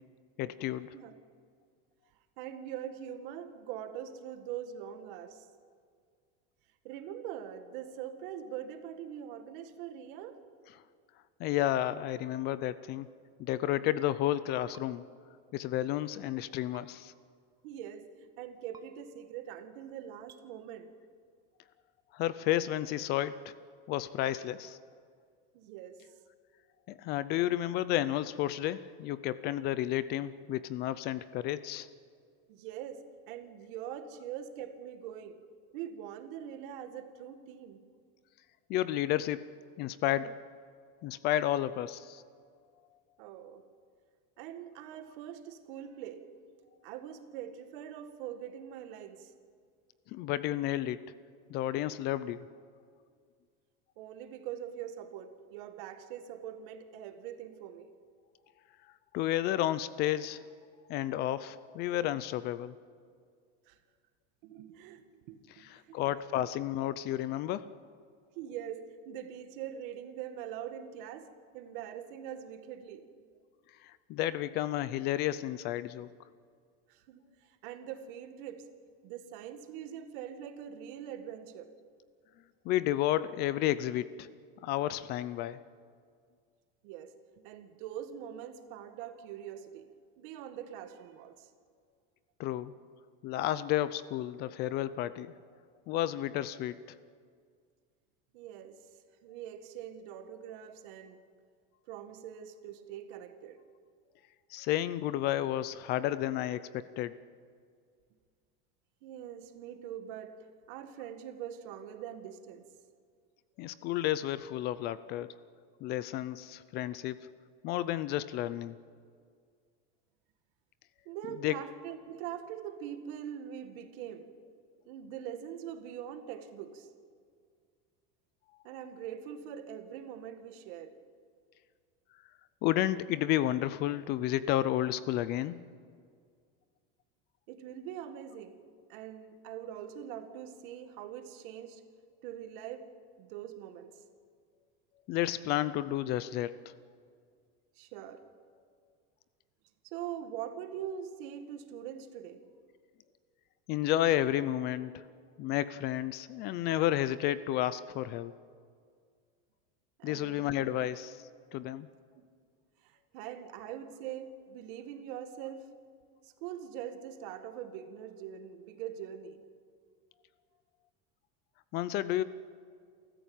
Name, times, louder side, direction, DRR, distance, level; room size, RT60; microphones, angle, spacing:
voice 1, 0.4-0.9 11.4-13.1 13.4-15.0 15.5-17.1 22.1-23.4 23.9-24.8 26.9-31.9 38.7-39.4 39.8-40.3 41.0-42.2 50.1-51.1 51.5-52.4 59.1-60.4 60.9-62.7 65.9-67.7 74.1-76.1 82.7-84.3 84.6-85.6 92.4-92.7 93.2-95.3 95.9-97.0 104.5-107.1 113.6-115.3 115.8-117.3 117.6-118.7 121.4-121.6 132.6-135.7 145.1-146.5 153.7-155.0 155.4-158.3 160.0-161.2 161.5-161.9 171.7-172.2, left 13 dB, 35° left, 16 dB, 0.5 m, -31 dB
voice 2, 2.4-5.5 6.8-10.4 17.6-20.9 25.5-26.0 32.5-35.4 35.7-37.8 43.2-43.6 44.4-46.3 46.8-49.3 54.0-57.9 63.7-63.8 64.4-66.0 66.4-66.5 68.4-71.3 71.5-73.1 76.9-77.2 77.5-78.6 79.0-81.7 86.8-89.9 90.2-91.5 98.3-98.8 99.2-101.2 101.9-103.6 109.0-112.6 121.1-124.3 124.8-126.9 128.6-130.9 137.5-138.6 138.9-141.8 142.2-142.9 143.2-143.9 147.8-148.2 149.8-152.4 160.0-160.5 162.2-162.3 162.8-165.7 166.2-169.4, right 10 dB, 60° right, 8 dB, 1.9 m, -43 dB
sound 1, 14.7-14.9 16.7-16.9 18.7-18.8 20.3-20.4, right 7 dB, 15° right, 0.8 m, -54 dB
28.5 x 14.0 x 8.8 m, 2.1 s
cardioid pair, 175°, 29 cm